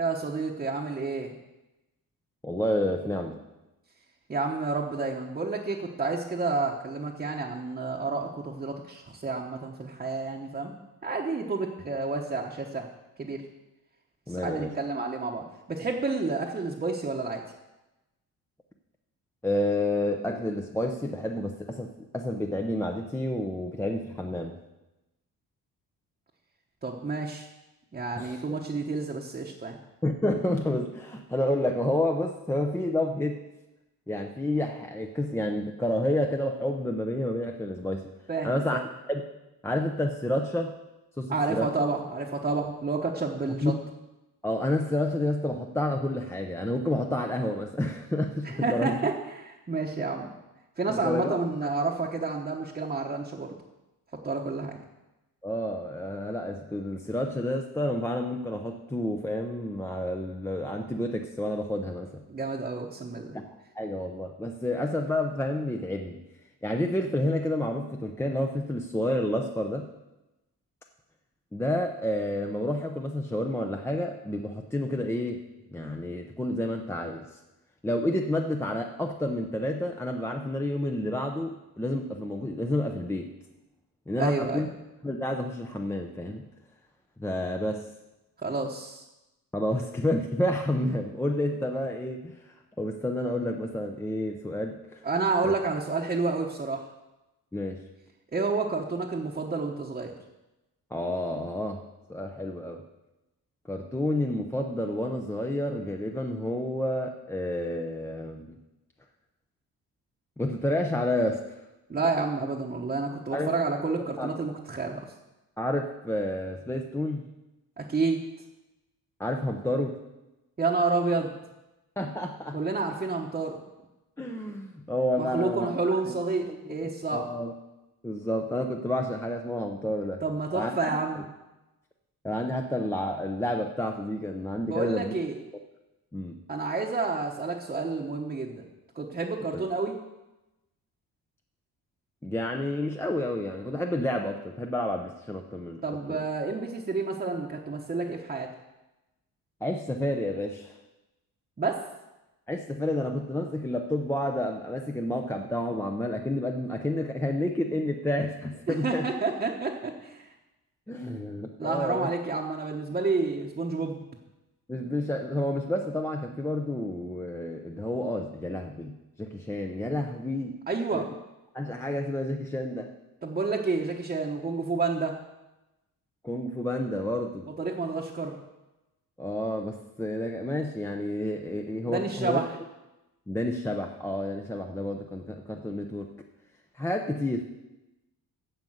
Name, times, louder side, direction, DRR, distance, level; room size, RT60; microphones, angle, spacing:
voice 1, 0.0-1.4 4.3-10.7 11.0-12.9 13.2-13.4 14.3-17.4 26.8-27.5 27.9-29.8 38.3-38.8 41.3-43.7 48.4-50.3 50.8-53.5 54.2-54.8 62.3-63.4 84.2-84.6 88.4-89.0 95.0-96.9 98.3-100.1 111.9-115.0 117.8-118.2 120.6-121.3 122.5-123.6 125.2-127.3 130.2-131.2 134.6-135.4 136.5-138.7 138.9-140.0 145.8-148.5 151.6-151.9 158.7-160.3 161.6-164.0 170.7-171.1 173.2-175.2 177.6-178.4 181.9-182.6, right 3 dB, 25° right, -1 dB, 1.0 m, -30 dB
voice 2, 2.4-3.4 14.3-14.7 19.4-24.6 28.2-28.4 30.0-33.4 34.1-38.1 38.4-38.8 39.1-39.2 39.6-40.7 41.2-41.7 43.5-43.7 44.4-49.0 50.9-51.4 51.6-51.7 55.4-62.2 63.3-63.4 63.7-66.2 66.6-69.9 71.5-75.4 75.7-77.3 77.8-83.3 84.1-84.7 85.0-86.4 87.2-87.9 89.5-95.0 95.4-95.5 97.5-97.8 100.9-101.8 102.1-102.8 103.7-108.5 110.4-111.6 113.3-113.5 114.0-114.3 115.6-117.3 119.2-120.0 122.0-122.6 124.2-125.7 126.1-126.2 127.1-127.5 128.0-130.2 130.5-130.9 132.2-135.1 136.1-136.3 139.5-139.6 142.2-145.8 146.1-146.2 149.6-150.8 152.5-159.1 160.9-162.1 164.7-170.6 170.9-171.1 171.5-172.9 176.2-177.5 179.2-182.4 183.3-186.1 186.7-187.4, left 1 dB, 5° left, 3 dB, 0.6 m, -30 dB
15.0 x 5.3 x 7.9 m, 0.98 s
cardioid pair, 155°, 38 cm